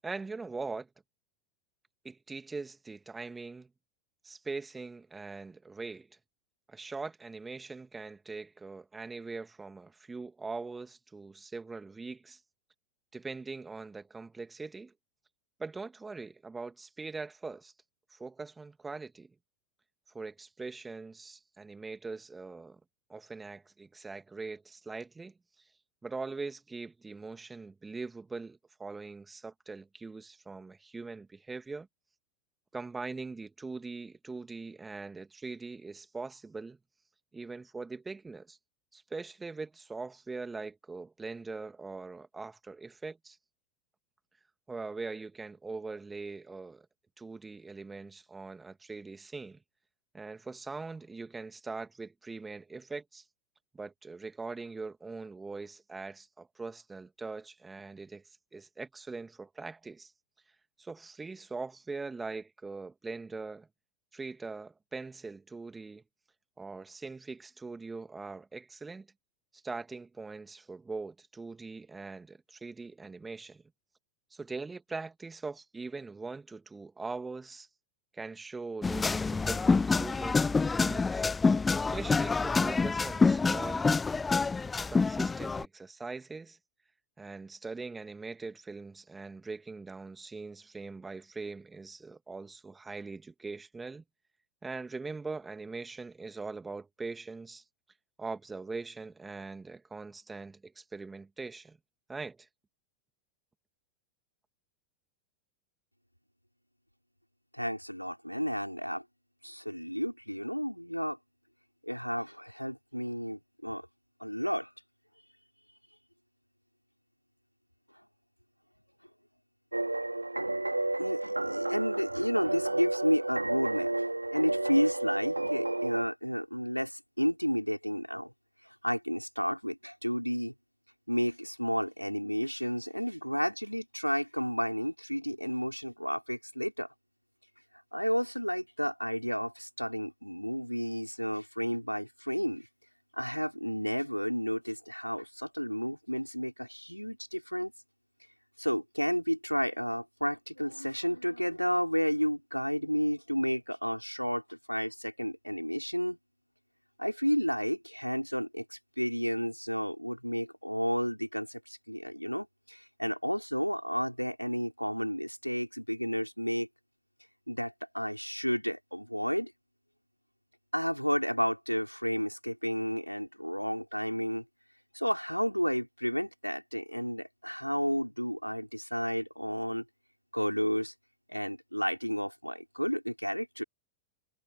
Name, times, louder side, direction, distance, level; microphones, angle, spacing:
voice 1, 0.0-0.9 2.0-3.7 4.2-6.1 6.7-12.4 13.1-14.9 15.6-17.7 18.1-19.3 20.1-22.8 23.1-25.3 26.0-31.9 32.7-36.8 37.3-38.6 38.9-43.4 44.7-46.9 47.2-49.6 50.1-53.2 53.7-58.2 58.5-60.1 60.8-63.7 64.1-66.0 66.6-69.1 69.6-73.6 74.3-77.7 78.1-81.3 81.8-83.9 84.9-86.6 87.2-94.0 94.6-97.6 98.2-101.8 102.1-102.5, right 3 dB, 10° right, 2.6 m, -42 dB
sound 1, 78.8-85.7, left 4 dB, 15° left, 0.5 m, -27 dB
voice 2, 107.5-109.0 109.4-111.2 111.8-113.9 114.2-114.7 121.0-128.3 128.8-130.5 131.1-136.9 137.9-142.7 143.2-147.7 148.6-156.2 157.0-166.7 167.5-169.5 170.7-174.4 174.9-179.8 180.3-180.9 181.3-183.6, equal, 90° left, 5.0 m, -32 dB
sound 2, 119.7-126.0, right 2 dB, 85° right, 4.1 m, -31 dB
figure-of-eight pair, 90°, 0 cm